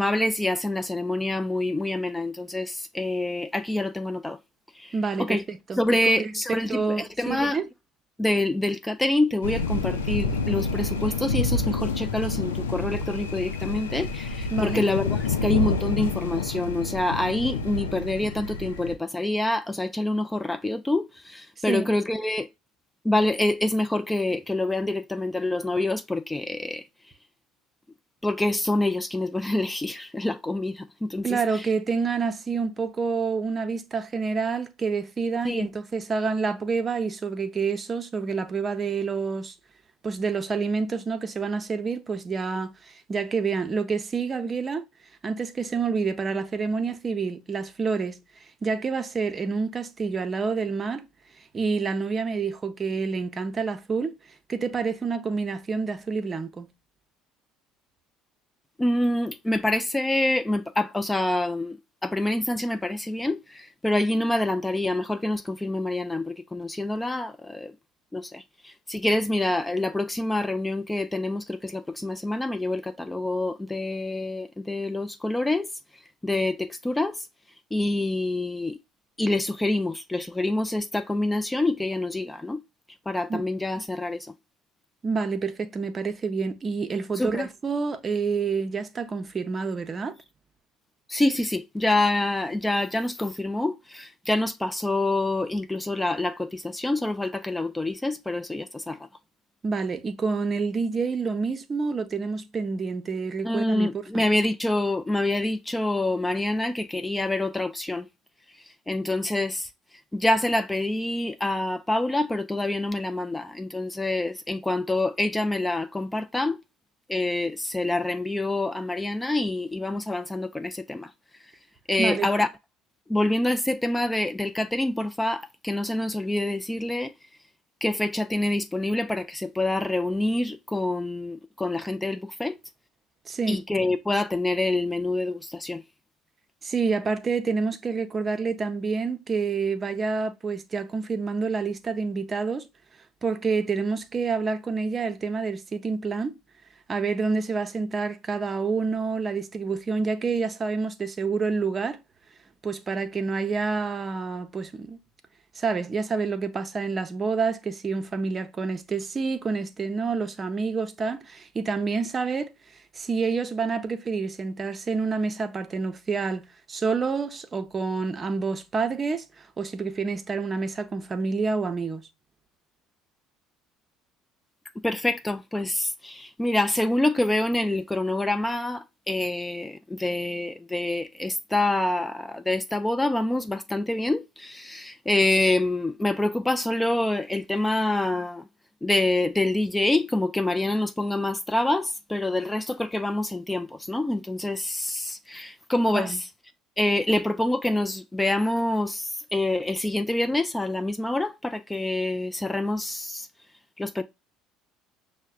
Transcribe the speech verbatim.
amables y hacen la ceremonia muy, muy amena. Entonces, eh, aquí ya lo tengo anotado. Vale, okay. Perfecto. Sobre, sobre el, tipo, el tema ¿sí, del, del catering, te voy a compartir los presupuestos y esos mejor chécalos en tu correo electrónico directamente, vale. Porque la verdad es que hay un montón de información. O sea, ahí ni perdería tanto tiempo, le pasaría, o sea, échale un ojo rápido tú, pero sí. Creo que vale, es mejor que, que lo vean directamente los novios porque... porque son ellos quienes van a elegir la comida. Entonces, claro, que tengan así un poco una vista general, que decidan sí. Y entonces hagan la prueba y sobre que eso, sobre la prueba de los, pues de los alimentos, ¿no? Que se van a servir, pues ya, ya que vean. Lo que sí, Gabriela, antes que se me olvide, para la ceremonia civil, las flores, ya que va a ser en un castillo al lado del mar y la novia me dijo que le encanta el azul, ¿qué te parece una combinación de azul y blanco? Mm, me parece, me, a, o sea, a primera instancia me parece bien, pero allí no me adelantaría, mejor que nos confirme Mariana, porque conociéndola, eh, no sé. Si quieres, mira, la próxima reunión que tenemos, creo que es la próxima semana, me llevo el catálogo de, de los colores, de texturas, y, y le sugerimos, le sugerimos esta combinación y que ella nos diga, ¿no? Para también ya cerrar eso. Vale, perfecto, me parece bien. Y el fotógrafo eh, ya está confirmado, ¿verdad? Sí, sí, sí, ya, ya, ya nos confirmó, ya nos pasó incluso la, la cotización, solo falta que la autorices, pero eso ya está cerrado. Vale, y con el D J lo mismo, lo tenemos pendiente, recuérdame, mm, por favor. Me había dicho, me había dicho Mariana que quería ver otra opción, entonces... Ya se la pedí a Paula, pero todavía no me la manda. Entonces, en cuanto ella me la comparta, eh, se la reenvío a Mariana y, y vamos avanzando con ese tema. Eh, vale. Ahora, volviendo a ese tema de, del catering, porfa, que no se nos olvide decirle qué fecha tiene disponible para que se pueda reunir con, con la gente del buffet sí. Y que pueda tener el menú de degustación. Sí, aparte tenemos que recordarle también que vaya pues ya confirmando la lista de invitados porque tenemos que hablar con ella el tema del seating plan, a ver dónde se va a sentar cada uno, la distribución, ya que ya sabemos de seguro el lugar, pues para que no haya, pues, sabes, ya sabes lo que pasa en las bodas, que si un familiar con este sí, con este no, los amigos, tal, y también saber... si ellos van a preferir sentarse en una mesa aparte nupcial solos o con ambos padres o si prefieren estar en una mesa con familia o amigos. Perfecto, pues mira, según lo que veo en el cronograma eh, de, de, esta, de esta boda vamos bastante bien. Eh, me preocupa solo el tema... De, del D J, como que Mariana nos ponga más trabas, pero del resto creo que vamos en tiempos, ¿no? Entonces, ¿cómo ves? Eh, le propongo que nos veamos eh, el siguiente viernes a la misma hora para que cerremos los pe-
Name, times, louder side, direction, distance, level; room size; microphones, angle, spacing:
voice 1, 0.0-4.4 4.7-5.4 5.8-7.6 8.2-22.5 23.0-26.9 28.2-31.7 35.4-35.7 58.8-67.7 68.1-75.7 76.2-77.3 77.7-78.8 79.2-82.6 83.1-84.3 87.2-87.5 91.1-99.0 103.4-108.1 108.9-109.7 110.1-116.6 117.1-121.1 121.9-122.5 123.1-127.1 127.8-132.6 133.5-135.8 174.8-188.4 188.8-196.3 196.8-203.3 203.8-204.0, left 2 dB, 10° left, 0.3 m, -26 dB
voice 2, 4.9-5.8 6.2-7.7 14.5-14.8 21.7-21.9 31.2-39.5 40.0-44.8 45.2-48.2 48.6-51.1 51.5-54.2 54.5-56.7 83.3-83.5 85.0-90.2 99.6-104.2 122.0-122.3 133.3-133.6 136.6-142.7 143.2-146.3 146.9-152.0 152.6-155.0 155.6-162.5 162.9-172.0 195.9-196.2, right 4 dB, 35° right, 0.6 m, -28 dB
sound 1, 9.4-18.9, left 4 dB, 90° left, 0.4 m, -28 dB
6.3 x 2.1 x 2.3 m
hypercardioid pair, 65°, 0 cm